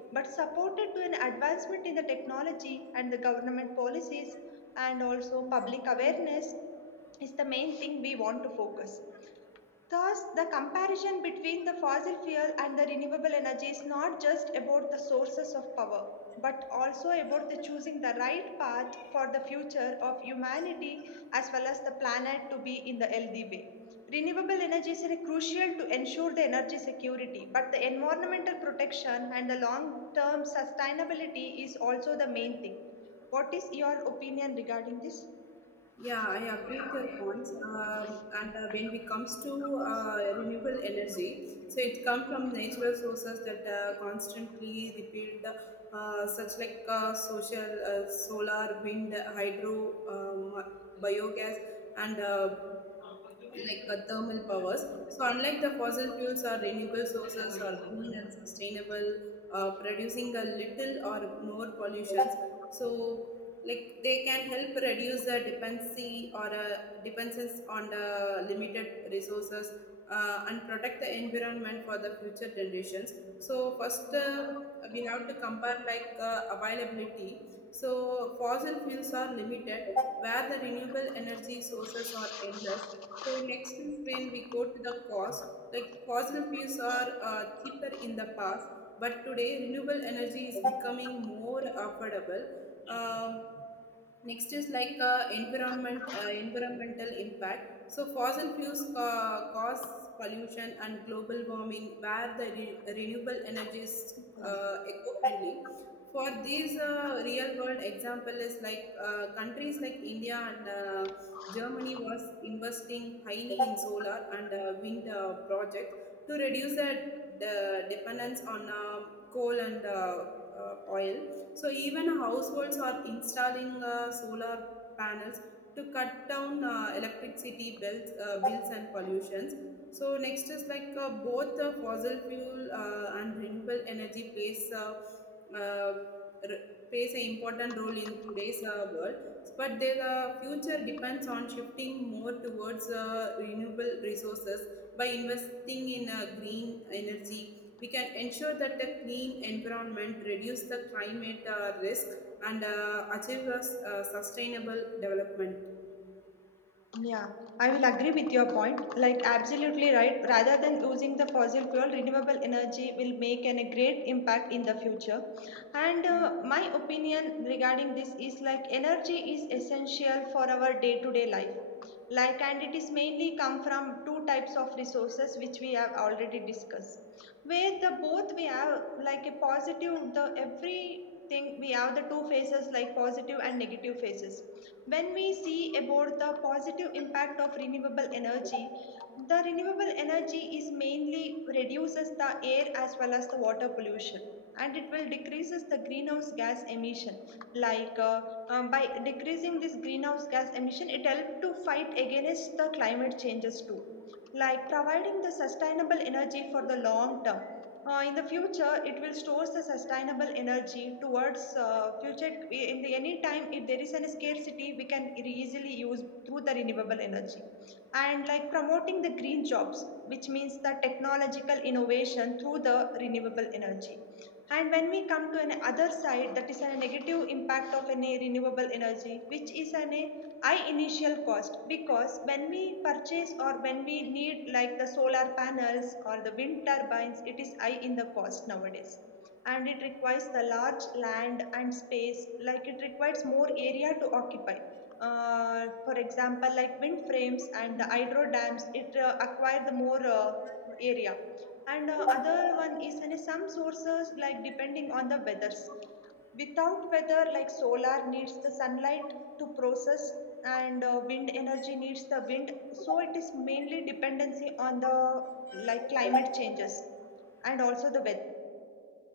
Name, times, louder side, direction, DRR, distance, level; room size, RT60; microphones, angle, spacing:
voice 1, 0.1-4.3 4.8-6.5 7.2-8.9 9.9-16.1 16.4-23.6 24.1-32.7 33.3-35.2 36.6-38.1 40.3-40.4 53.0-53.9 54.6-54.8 57.3-58.1 75.0-75.4 81.8-83.4 85.2-85.3 86.9-87.0 96.0-96.3 103.6-103.7 104.4-104.6 111.3-111.6 156.9-171.6 171.8-176.8 177.2-181.0 181.3-184.4 184.9-188.7 189.2-194.2 194.5-197.2 197.5-203.8 204.3-207.5 207.9-217.3 217.9-224.0 224.5-230.1 230.4-238.8 239.4-244.6 245.0-250.4 250.7-251.2 251.7-255.6 256.3-259.1 259.4-260.1 260.4-263.1 263.3-266.8 267.4-268.2, left 6 dB, 85° left, 13 dB, 0.4 m, -31 dB
voice 2, 36.0-41.4 41.8-45.6 45.9-50.7 51.0-51.6 52.0-52.6 53.5-54.8 55.2-59.2 59.5-62.4 62.7-63.2 63.6-63.8 64.0-69.7 70.1-73.1 73.5-74.5 74.8-77.4 77.7-82.8 83.3-85.4 85.7-88.6 89.0-92.5 92.9-93.4 94.2-97.6 97.9-99.8 100.2-104.0 104.4-105.6 106.1-111.1 111.5-115.8 116.3-117.0 117.4-120.3 120.5-121.2 121.6-124.6 125.0-125.3 125.8-129.5 130.0-135.0 135.5-136.0 136.4-136.6 136.9-139.2 139.6-144.6 145.0-147.5 147.8-152.0 152.4-155.6 166.1-166.3 188.5-188.6 252.0-252.2 261.6-261.7 262.9-263.0 265.5-265.8 266.0-266.2, equal, 10° left, 4 dB, 0.4 m, -35 dB
8.8 x 5.3 x 3.6 m, 2.4 s
head